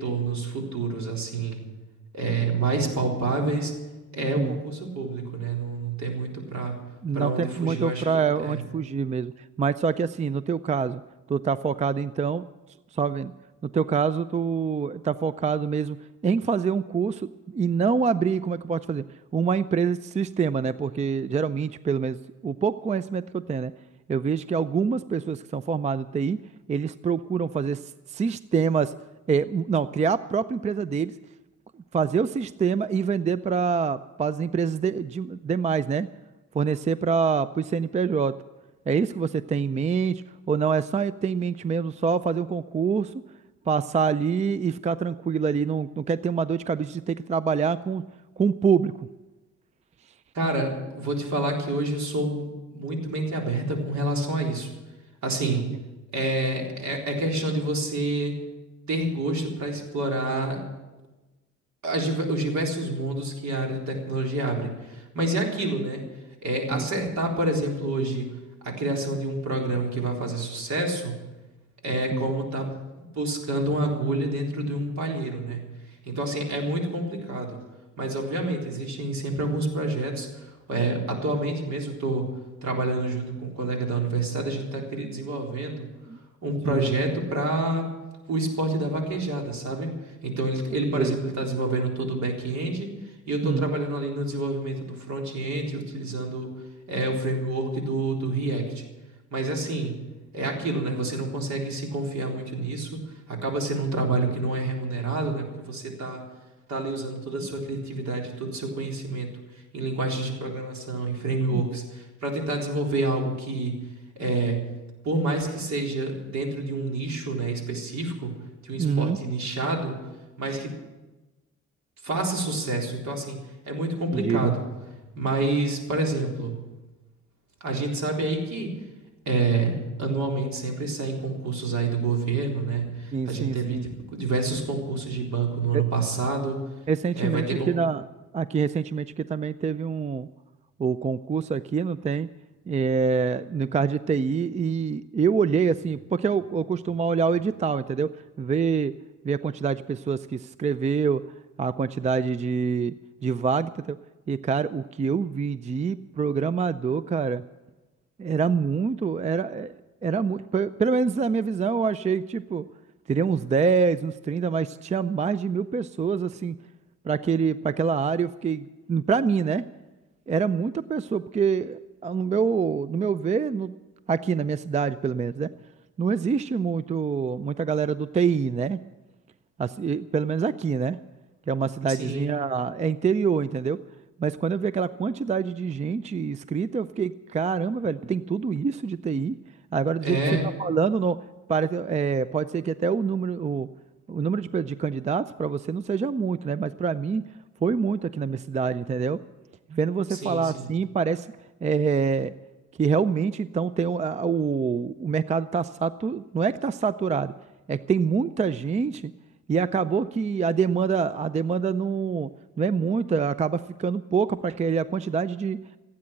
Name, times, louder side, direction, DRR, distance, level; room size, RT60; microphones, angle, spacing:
voice 1, 0.0-1.6 2.1-3.7 4.1-6.8 7.1-8.0 8.4-8.6 50.3-54.7 55.2-55.7 56.1-58.4 58.9-60.6 61.8-66.0 66.4-68.3 68.6-71.2 71.8-72.7 73.1-75.7 76.1-77.6 78.0-82.3 82.6-85.9 86.4-87.9 88.3-89.9 90.2-92.9 93.3-96.5 96.9-98.8 99.3-100.0 100.3-103.0 103.3-106.2 106.7-109.3 109.7-113.8 114.2-114.7 115.0-118.4 118.6-120.0 120.4-120.7 122.0-123.4 123.7-124.6 125.2-126.6 127.6-128.7 129.3-136.6 137.2-137.7 181.9-182.3 190.0-190.5 200.1-200.7, right 2 dB, 65° right, 1 dB, 3.8 m, -28 dB
voice 2, 7.0-9.3 9.6-11.0 11.3-12.4 12.9-13.3 13.6-16.0 16.2-19.0 19.3-22.2 22.4-23.7 24.1-26.4 26.7-27.8 28.1-28.9 29.3-31.1 31.9-36.1 36.5-38.4 38.9-43.1 43.7-48.0 48.4-49.1 55.4-55.8 66.7-66.9 72.1-72.3 86.1-86.2 86.7-86.8 90.9-91.1 93.4-93.8 100.9-101.0 107.4-107.5 111.5-111.6 118.8-119.2 124.1-124.5 133.1-133.8 135.7-135.8 136.9-138.0 138.3-140.3 140.8-142.3 142.7-148.1 148.4-149.0 149.2-151.2 151.6-152.9 153.2-154.0 154.3-157.4 158.2-159.7 160.0-162.6 163.1-166.6 167.0-169.6 170.3-173.7 174.1-175.5 176.0-178.8 179.6-181.0 181.5-183.8 184.2-189.4 189.7-190.2 190.6-191.2 191.5-193.7 194.1-197.2 197.6-199.2 199.7-201.3 201.6-202.3 202.8-207.3 207.7-209.1 209.5-212.3 212.6-215.6, right 6 dB, 25° right, 16 dB, 0.4 m, -25 dB
16.5 x 8.8 x 8.8 m, 1.1 s
cardioid pair, 90°, 30 cm